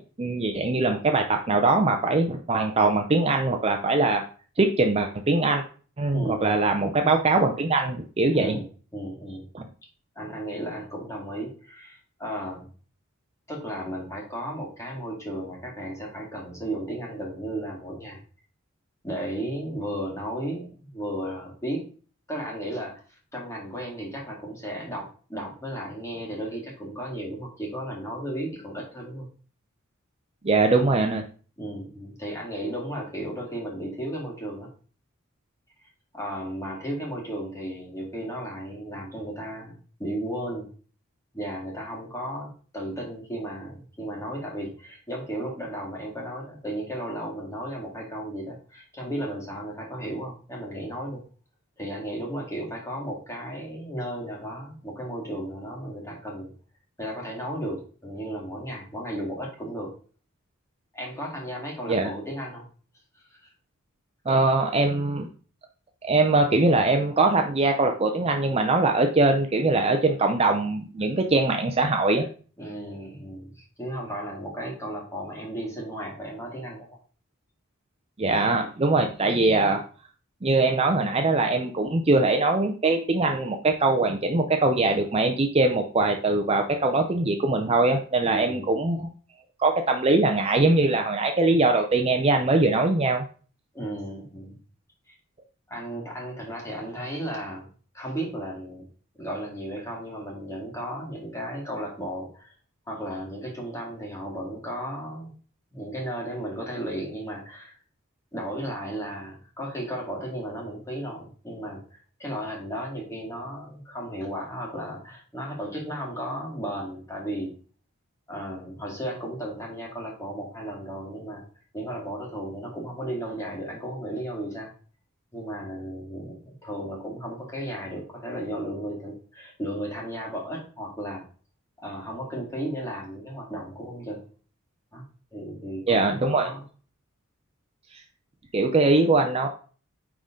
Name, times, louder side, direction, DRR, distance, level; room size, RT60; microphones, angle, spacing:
voice 1, 0.0-4.2 4.6-5.6 6.0-8.6 9.5-9.7 30.4-31.2 61.9-62.1 64.3-65.3 66.0-72.3 78.2-79.8 80.4-89.1 89.6-93.2 135.9-136.5 137.9-138.0 138.5-139.5, right 2 dB, 25° right, 4 dB, 0.5 m, -22 dB
voice 2, 6.1-6.5 8.3-8.6 8.9-9.5 10.2-12.7 13.5-18.2 19.0-21.8 22.3-22.9 23.3-29.3 31.6-34.7 35.8-35.9 36.1-40.7 41.3-51.2 51.8-56.5 57.0-59.9 60.9-62.7 63.1-63.5 71.0-71.1 72.6-77.0 88.2-88.8 93.7-94.6 95.1-95.2 95.7-97.7 97.9-98.8 99.2-102.5 102.9-105.3 105.7-107.7 108.3-117.5 118.3-121.4 121.7-124.7 125.3-131.2 131.8-134.2 134.9-135.0 135.3-136.6, right 1 dB, 15° left, -2 dB, 2.2 m, -34 dB
9.3 x 3.7 x 3.8 m, 0.40 s
head